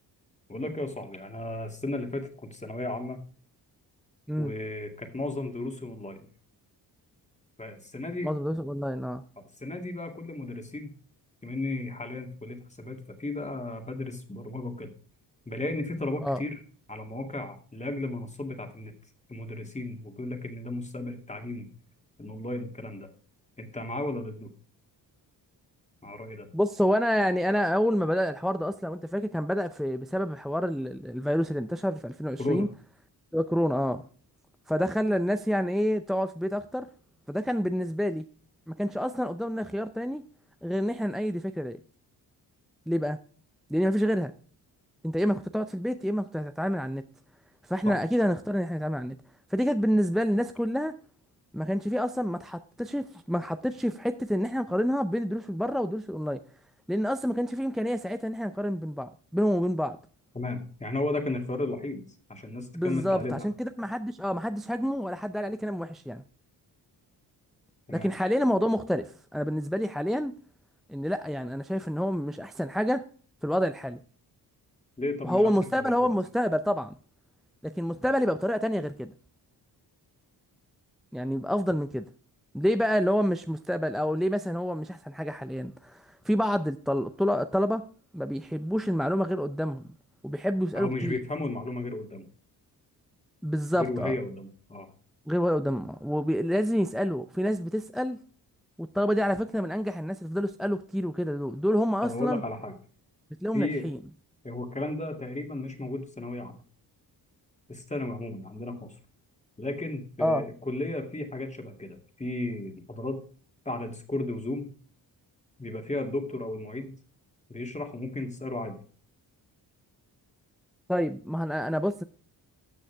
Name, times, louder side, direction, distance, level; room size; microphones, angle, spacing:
voice 1, 0.5-3.2 4.4-6.2 7.6-8.3 9.4-10.9 11.4-14.9 15.5-16.6 16.9-18.9 19.3-21.7 22.2-23.1 23.6-24.5 26.0-26.5 32.4-32.7 47.8-48.0 60.3-63.5 67.9-68.1 75.0-75.4 75.8-76.1 90.7-92.2 93.8-94.9 102.0-102.7 103.5-103.9 104.4-106.6 107.7-108.9 109.6-113.2 113.7-114.7 115.6-117.0 117.5-118.8, left 2 dB, 15° left, 2.3 m, -34 dB
voice 2, 8.2-9.2 16.2-16.4 26.5-32.7 33.3-34.0 34.7-36.9 37.3-38.2 38.7-40.2 40.6-41.8 42.9-43.2 43.7-44.3 45.0-47.0 47.7-49.2 49.5-50.9 51.5-56.4 56.9-60.0 62.7-66.2 67.9-70.3 70.9-73.0 73.4-74.0 75.2-77.0 77.6-79.1 81.1-82.1 82.5-87.8 88.1-89.9 90.2-91.2 93.4-94.1 95.3-98.2 98.8-102.4 103.4-104.0 110.2-110.4 120.9-122.0, equal, ahead, 0.4 m, -28 dB
13.0 x 6.3 x 3.4 m
cardioid pair, 75°, 42 cm